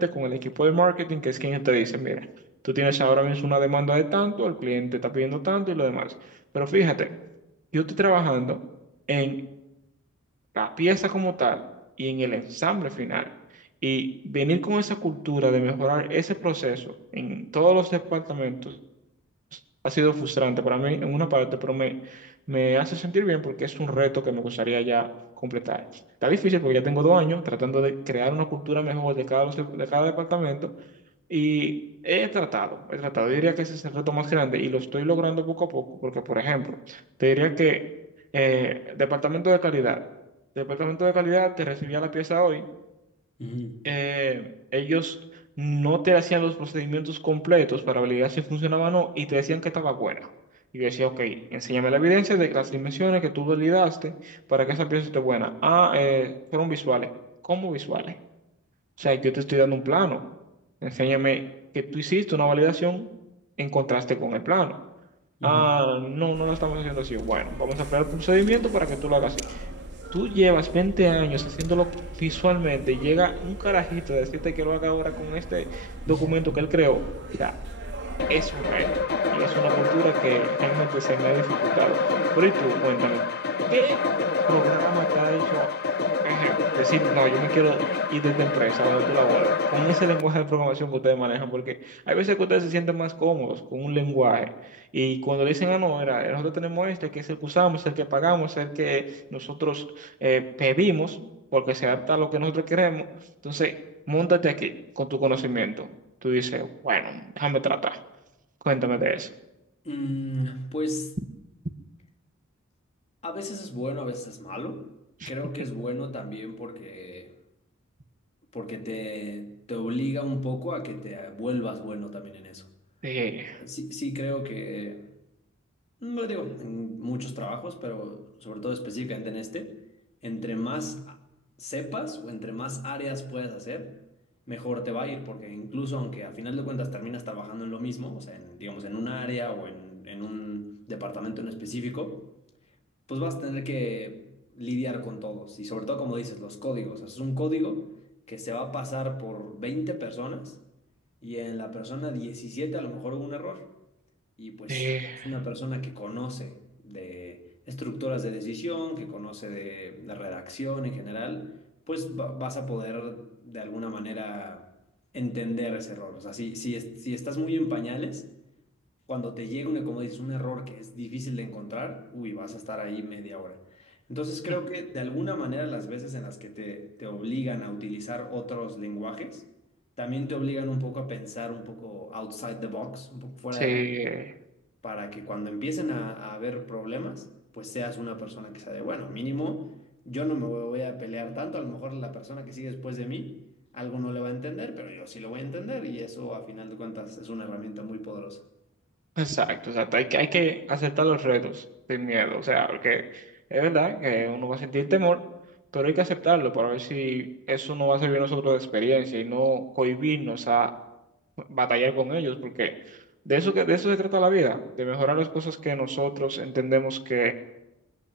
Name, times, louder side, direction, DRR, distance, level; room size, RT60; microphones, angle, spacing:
voice 1, 0.0-2.2 2.6-6.0 6.5-7.1 7.7-8.6 9.1-9.3 10.5-11.6 12.0-13.2 13.8-16.8 17.1-18.8 19.8-25.1 25.4-25.8 26.2-30.6 31.3-31.7 32.0-37.8 38.3-40.0 40.6-42.6 43.8-45.2 45.6-50.2 50.7-57.1 57.5-58.1 59.0-60.2 60.8-61.4 61.7-63.1 63.6-64.7 65.4-69.6 70.1-71.8 72.2-77.0 77.4-77.5 78.3-79.0 79.3-82.0 82.4-83.2 83.7-84.0 84.5-85.7 86.2-94.5 94.9-99.0 99.3-103.0 103.4-103.7 104.1-104.7 105.0-105.9 106.2-108.0 108.6-109.3 115.2-115.3 123.0-123.6 154.7-155.3 183.6-184.3 199.2-201.6 201.9-203.0 203.5-205.2 205.7-210.7 211.5-212.7 213.2-217.3, right 3 dB, 40° right, 8 dB, 1.7 m, -24 dB
voice 2, 43.4-43.8 51.6-51.7 65.4-65.7 76.1-76.6 101.9-102.0 109.8-111.1 113.2-114.8 115.3-117.3 118.5-122.7 123.5-125.0 126.0-129.7 130.2-131.1 131.6-133.9 134.5-142.2 143.1-144.2 144.5-147.8 148.3-150.5 151.2-153.6 154.4-154.9 155.2-156.6 156.8-157.4 157.7-161.5 161.9-164.6 165.1-168.2 169.1-179.4 180.0-183.8 184.8-187.2 187.5-189.6 190.0-193.3 193.7-198.4, left 1 dB, 30° left, 4 dB, 3.0 m, -33 dB
sound 1, 66.3-79.0, right 1 dB, 60° right, 3.5 m, -37 dB
sound 2, 78.2-90.2, left 4 dB, 50° left, 0.8 m, -25 dB
21.5 x 17.5 x 9.7 m, 0.89 s
head